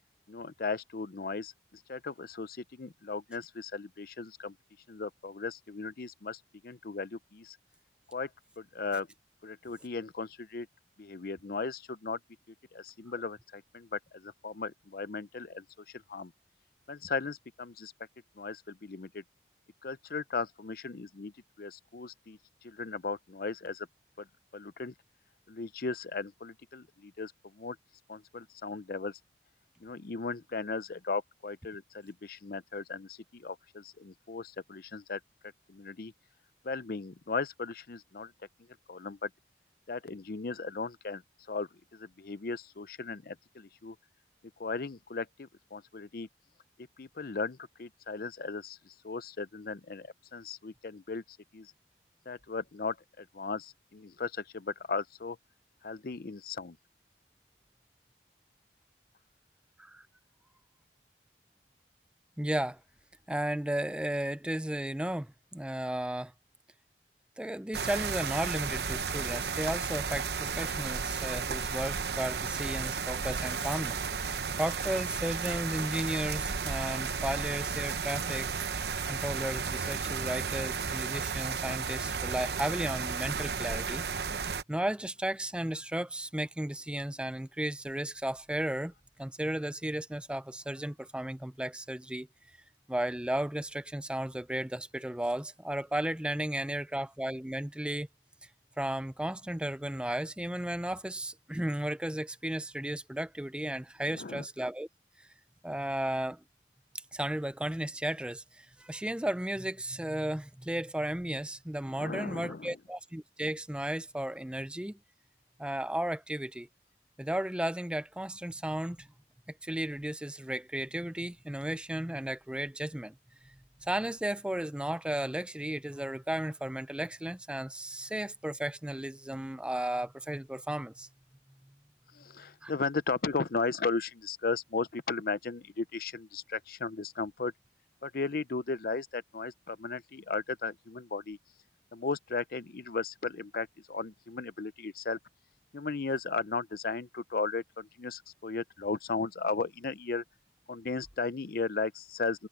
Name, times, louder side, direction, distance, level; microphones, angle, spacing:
voice 1, 0.3-1.5 1.9-4.5 4.9-7.6 8.1-8.3 8.6-9.1 9.4-10.7 11.0-12.2 12.7-15.6 16.1-16.3 16.9-17.9 18.4-19.2 19.8-21.3 21.6-22.4 22.6-23.9 24.5-24.9 25.5-27.3 27.6-27.8 28.1-29.2 29.8-35.2 35.7-36.1 36.6-38.3 38.9-39.3 39.9-41.2 41.5-44.0 44.6-46.3 47.0-48.8 49.0-51.2 51.5-51.7 52.3-55.4 55.8-56.8 104.2-104.4 112.0-112.7 132.2-137.5 138.0-141.4 141.9-145.2 145.7-150.2 150.7-152.5, left 4 dB, 55° left, 0.6 m, -36 dB
voice 2, 62.4-62.8 63.3-66.3 67.4-78.5 79.1-84.0 84.7-88.9 89.2-92.3 92.9-98.1 98.8-104.9 105.2-105.3 105.6-106.4 107.1-115.0 115.6-116.7 117.2-119.1 119.6-123.1 123.4-123.5 123.8-131.1 132.6-132.7, right 1 dB, 5° right, 0.4 m, -34 dB
sound 1, 67.7-84.6, right 5 dB, 65° right, 0.8 m, -33 dB
head